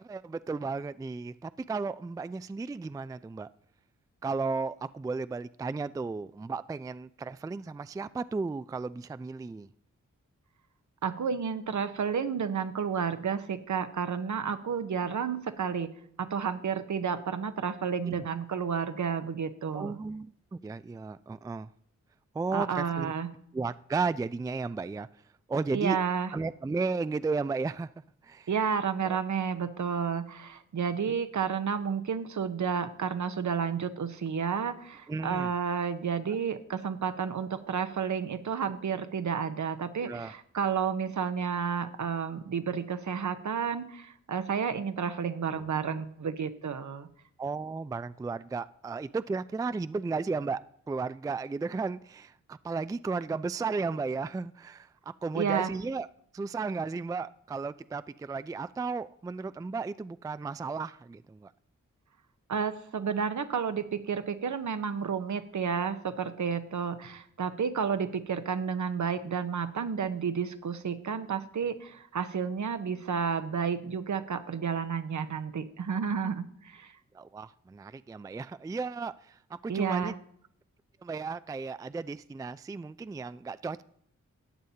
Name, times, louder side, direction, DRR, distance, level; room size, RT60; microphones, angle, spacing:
voice 1, 0.0-3.5 4.2-9.7 18.0-18.3 19.7-21.7 22.3-23.1 23.5-25.1 25.5-26.0 26.3-27.9 28.2-28.5 29.0-29.2 35.1-35.5 36.3-36.4 40.0-40.3 45.5-45.7 47.4-50.6 50.9-56.1 56.3-61.5 77.1-80.1 81.0-83.8, right 4 dB, 10° right, 15 dB, 0.3 m, -34 dB
voice 2, 11.0-15.9 16.2-20.0 22.5-23.3 25.7-26.3 28.5-47.1 55.3-55.7 62.5-76.9 79.7-80.1, right 6 dB, 65° right, 10 dB, 0.9 m, -31 dB
14.0 x 9.0 x 2.8 m, 0.68 s
cardioid pair, 40°, 31 cm